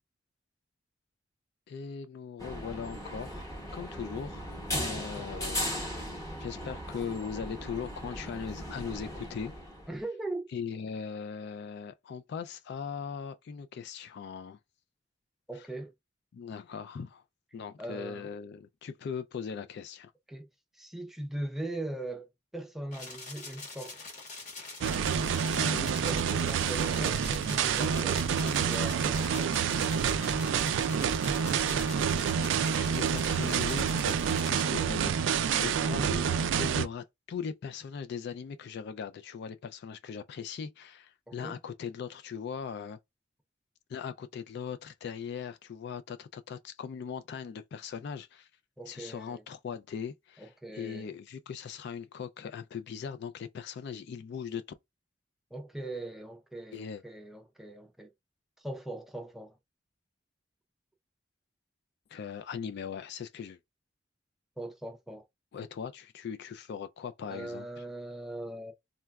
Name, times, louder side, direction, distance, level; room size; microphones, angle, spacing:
voice 1, 1.7-3.4 3.7-5.7 6.4-9.5 10.5-14.6 16.3-17.2 17.5-20.1 25.5-26.0 32.7-43.0 43.9-48.5 48.9-50.4 50.7-54.7 56.7-57.0 62.1-63.6 65.5-67.6, left 6 dB, 60° left, 0.3 m, -39 dB
sound 1, 2.4-9.9, equal, 15° left, 0.8 m, -38 dB
voice 2, 4.7-5.6 9.9-10.5 15.5-15.9 17.8-18.3 20.3-20.5 20.7-24.1 25.7-29.9 34.8-35.0 41.3-41.6 48.8-49.4 50.4-51.1 55.5-58.1 58.6-59.6 64.6-65.3 67.3-68.7, right 1 dB, ahead, 0.5 m, -40 dB
sound 2, 22.9-34.7, left 3 dB, 40° left, 0.9 m, -45 dB
sound 3, 24.8-36.9, right 7 dB, 75° right, 0.3 m, -28 dB
3.7 x 2.2 x 2.3 m
head